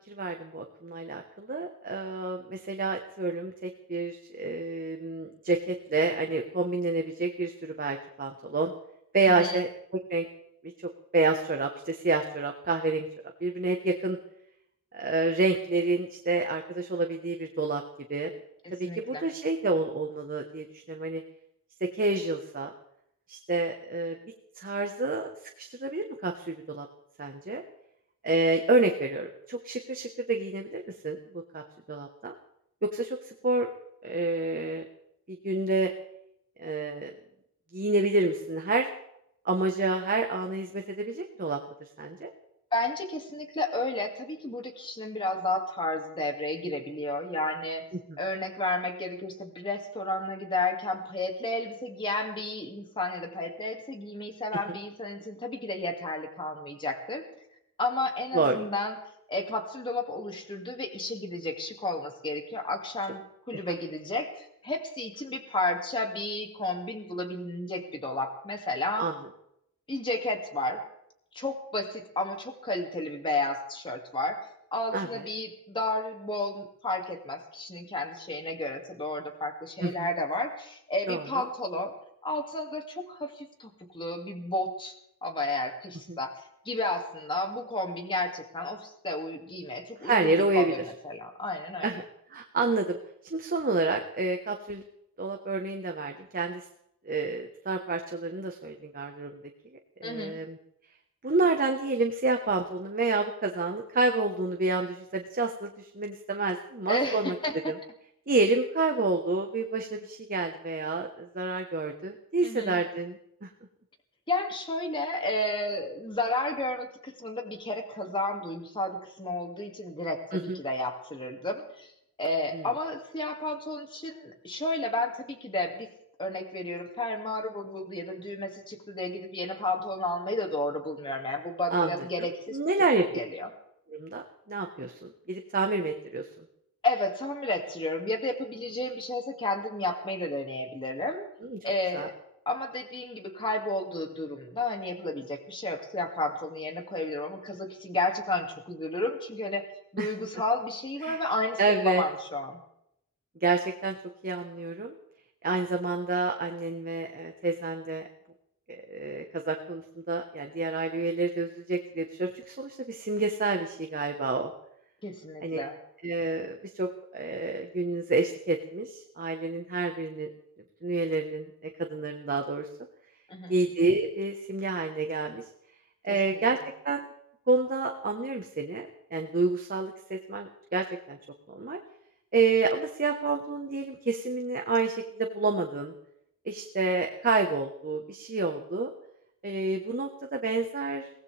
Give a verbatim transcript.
Fikir verdim bu akımla alakalı. Eee, mesela atıyorum tek bir, emm, ceketle, hani, kombinlenebilecek bir sürü belki pantolon Hı veya, hı. işte, tek renk birçok beyaz çorap, işte, siyah çorap, kahverengi çorap, birbirine hep yakın, eee, renklerin, işte, arkadaş olabildiği bir dolap gibi. Tabii ki burada Kesinlikle. şey de ol olmalı diye düşünüyorum, hani, işte, casual'sa, işte, eee, bir tarzı sıkıştırılabilir mi kapsül bir dolap sence? Eee, örnek veriyorum, çok şıkır şıkır da giyinebilir misin bu kapsül dolaptan? Yoksa çok spor, eee, bir günde, eee, giyinebilir misin? Her amaca, her ana hizmet edebilecek bir dolap mıdır sence? Bence kesinlikle öyle. Tabii ki burada kişinin biraz daha tarzı devreye girebiliyor. Yani, Hı hı. örnek vermek gerekirse bir restorana giderken payetli elbise giyen bir insan ya da payetli elbise giymeyi seven bir insan için tabii ki de yeterli kalmayacaktır. Ama en Doğru. azından, eee, kapsül dolap oluşturdu ve işe gidecek, şık olması gerekiyor. Şık. Akşam Hı kulübe hı. gidecek. Hepsi için bir parça, bir kombin bulabilinecek bir dolap. Mesela Anladım. bir ceket var. Çok basit ama çok kaliteli bir beyaz tişört var. Altına Evet. bir dar, bol fark etmez kişinin kendi şeyine göre tabii orada farklı Hı hı. şeyler de var. Eee, bir Doğru. pantolon, altına da çok hafif topuklu bir bot hava eğer Hı hı. kışsa gibi aslında bu kombin gerçekten ofiste uy giymeye çok Her uygun yere bir kombin uyabilir. mesela. Aynen öyle. Anladım. Şimdi son olarak, eee, kapsül dolap örneğini de verdin. Kendi s eee, star parçalarını da söyledin gardırobundaki. Hı hı. Emm, bunlardan diyelim siyah pantolonun veya bu kazağının kaybolduğunu bir an düşünsen, hiç aslında düşünmeni istemezdim ama sormak istedim. Diyelim kayboldu, bir başına bir şey geldi veya zarar gördü. Ne Hı hı. hissederdin? Yani, şöyle, eee, zarar görmesi kısmında bir kere kazağın duygusal bir kısmı olduğu için direkt Hı tabii hı. ki de yaptırırdım. Eee, Hımm. ama siyah pantolon için şöyle, ben tabii ki de bir örnek veriyorum, fermuarı bozuldu ya da düğmesi çıktı diye gidip yeni pantolon almayı da doğru bulmuyorum. Yani, bu bana biraz Anladım. gereksiz Neler tüketim yapıyorsun geliyor. bu durumda? Ne yapıyorsun? Gidip tamir mi ettiriyorsun? Evet, tamir ettiriyorum ya da yapabileceğim bir şeyse kendim yapmayı da deneyebilirim. Hımm, çok güzel. Eee, ama dediğim gibi kaybolduğu durumda, hani, yapılabilecek bir şey yok. Siyah pantolonun yerine koyabilirim ama kazak için gerçekten çok üzülürüm. Çünkü, hani, duygusal bir şeyi var ve aynısını Evet. bulamam şu an. Gerçekten çok iyi anlıyorum. Aynı zamanda annen ve, eee, teyzen de bu, eee, kazak konusunda, yani, diğer aile üyeleri de üzülecektir diye düşünüyorum. Çünkü sonuçta bir simgesel bir şey galiba o. Hani, Kesinlikle. eee, birçok, eee, gününüze eşlik etmiş, ailenin her birinin, bütün üyelerinin, eee, kadınların daha doğrusu Hı hı. giydiği bir simge hâline gelmiş. Eee, Kesinlikle. gerçekten bu konuda anlıyorum seni. Yani, duygusallık hissetmen gerçekten çok normal. Eee, ama siyah pantolonun diyelim kesimini aynı şekilde bulamadın, işte, kayboldu, bir şey oldu. Eee, bu noktada benzer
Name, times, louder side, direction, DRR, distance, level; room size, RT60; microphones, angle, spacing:
voice 1, 0.1-8.7 9.1-10.3 11.1-13.1 13.4-14.2 14.9-17.8 18.1-18.3 19.0-21.2 21.8-22.7 23.3-24.2 24.6-25.3 25.6-26.9 27.2-27.6 28.2-31.6 31.9-32.4 32.8-33.7 34.0-34.9 35.3-35.9 36.6-37.1 37.7-38.9 39.4-41.6 42.0-42.3 48.1-48.2 58.3-58.6 63.7-63.8 69.0-69.1 74.9-75.2 79.8-80.1 81.1-81.4 86.1-86.2 90.0-90.7 91.8-92.0 92.3-93.0 93.2-94.8 95.2-96.7 97.0-99.4 100.0-100.6 101.2-107.3 107.7-107.8 108.3-113.5 120.3-120.6 122.5-122.6 131.7-133.1 133.9-136.3 141.4-141.6 141.9-142.1 150.0-150.1 151.0-151.2 151.6-152.0 153.4-154.0 154.2-154.9 155.4-158.1 158.7-159.8 160.1-164.5 165.4-165.6 166.0-170.3 170.8-172.7 173.5-175.4 176.0-176.6 176.8-177.0 177.5-181.2 181.5-181.8 182.3-185.9 186.4-188.9 189.4-191.1, right 3 dB, 40° right, 4 dB, 1.2 m, -29 dB
voice 2, 9.2-9.6 18.6-19.3 42.7-47.9 48.2-57.3 57.8-59.0 59.3-69.1 69.9-70.8 71.3-74.4 74.7-81.9 82.2-90.8 91.0-91.9 100.0-100.4 106.9-107.5 112.4-112.8 114.3-121.9 122.2-125.9 126.2-132.6 133.1-133.5 136.8-141.3 141.6-142.1 142.5-149.7 149.9-152.6 165.0-165.8 173.3-173.6 176.1-176.4, left 2 dB, 20° left, 4 dB, 2.3 m, -32 dB
23.5 x 18.0 x 3.4 m, 0.75 s
head